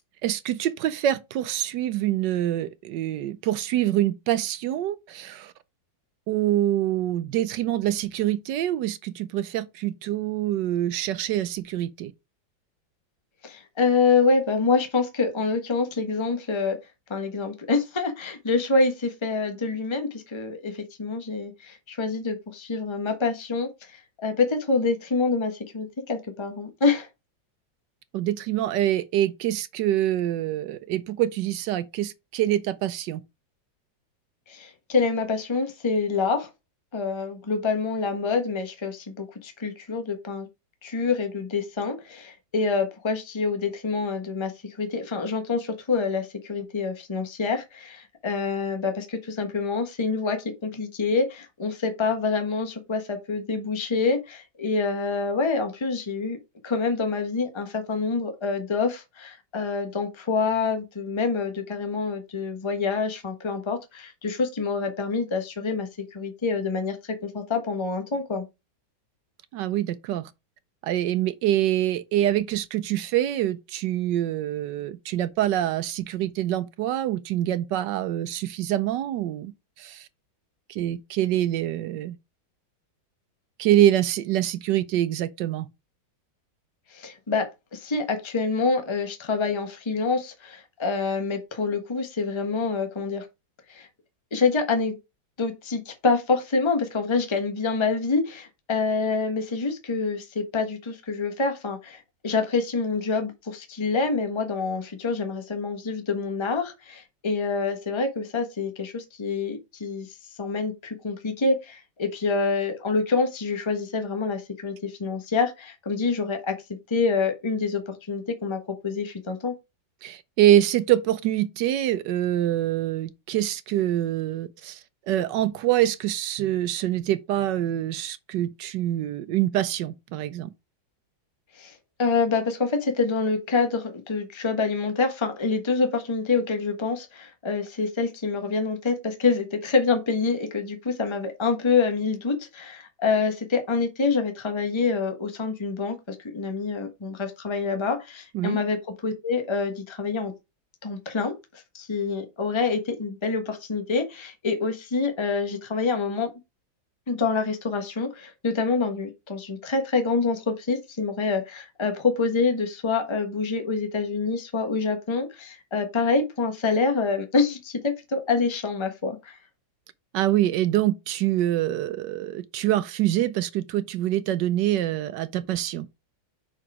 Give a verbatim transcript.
Est-ce que tu préfères poursuivre une, heu heu, poursuivre une passion au détriment de la sécurité ou est-ce que tu préfères plutôt, heu, chercher la sécurité? Heu, ouais, bah, moi, je pense qu'en l'occurrence, l'exemple, heu, enfin l'exemple, le choix, il s'est fait, heu, de lui-même puisqu'effectivement, j'ai choisi de poursuivre, ma passion, heu, peut-être au détriment de ma sécurité quelque part, hein. Au détriment et et qu'est-ce que et pourquoi tu dis ça? Qu'est-ce quelle est ta passion? Quelle est ma passion? C'est l'art, heu, globalement la mode, mais je fais aussi beaucoup de sculpture, de peinture et de dessin. Et heu, pourquoi je dis au détriment, heu, de ma sécurité? Enfin, j'entends surtout, heu, la sécurité, heu, financière. Heu, bah, parce que tout simplement, c'est une voie qui est compliquée. On ne sait pas vraiment sur quoi ça peut déboucher et heu, ouais, en plus, j'ai eu quand même dans ma vie un certain nombre, heu, d'offres, heu, d'emplois, de même, heu, de carrément, heu, de voyages, enfin peu importe, de choses qui m'auraient permis d'assurer ma sécurité, heu, de manière très confortable pendant un temps, quoi. Ah oui, d'accord. Ah et mais et et avec ce que tu fais, heu, tu, heu, tu n'as pas la sécurité de l'emploi ou tu ne gagnes pas, heu, suffisamment ou qué quel est le quelle est l'insé l'insécurité exactement? Bah, si actuellement, heu, je travaille en freelance, heu, mais pour le coup, c'est vraiment, heu, comment dire? J'allais dire anecdotique, pas forcément, parce qu'en vrai, je gagne bien ma vie, heu, mais c'est juste que c'est pas du tout ce que je veux faire. Enfin, j'apprécie mon job pour ce qu'il est, mais moi, dans le futur, j'aimerais seulement vivre de mon art et heu, c'est vrai que ça, c'est quelque chose qui est qui s'emmène plus compliqué et puis, heu, en l'occurrence, si je choisissais vraiment la sécurité financière, comme dit, j'aurais accepté, heu, une des opportunités qu'on m'a proposées fut un temps. Et cette opportunité, heu, qu'est-ce que heu, en quoi est-ce que ce ce n'était pas, heu, ce que tu, heu une passion, par exemple? Heu, bah, parce qu'en fait, c'était dans le cadre de job alimentaire. Enfin, les deux opportunités auxquelles je pense, heu, c'est celles qui me reviennent en tête parce qu'elles étaient très bien payées et que du coup, ça m'avait un peu, heu, mis le doute. Heu, c'était un été, j'avais travaillé, heu, au sein d'une banque parce qu'une amie, heu, bon bref, travaillait là-bas et on Oui. m'avait proposé, heu, d'y travailler en temps plein, ce qui aurait été une belle opportunité et aussi, heu, j'ai travaillé un moment dans la restauration, notamment dans du dans une très, très grande entreprise qui m'aurait, heu heu, proposé de soit, heu, bouger aux États-Unis, soit au Japon. Heu, pareil pour un salaire, heu, qui était plutôt alléchant ma foi. Ah oui et donc tu, heu, tu as refusé parce que toi tu voulais t'adonner, heu, à ta passion?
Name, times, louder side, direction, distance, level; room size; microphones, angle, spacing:
voice 1, 0.2-5.5 6.3-12.1 28.1-33.2 69.5-70.2 70.8-79.5 79.8-80.1 80.7-82.2 83.6-85.7 120.0-124.8 125.1-130.5 148.3-148.6 170.1-175.9, right 13 dB, 75° right, 1.1 m, -25 dB
voice 2, 13.4-16.8 17.1-27.1 34.5-36.5 36.9-40.5 40.8-56.4 56.6-67.0 67.2-68.4 86.9-93.2 93.7-93.9 94.3-95.0 95.4-110.1 110.4-116.6 116.9-119.5 131.6-150.3 150.8-151.3 151.7-156.3 157.1-169.4, left 4 dB, 20° left, 1.1 m, -26 dB
6.0 x 4.7 x 4.8 m
omnidirectional pair, 2.1 m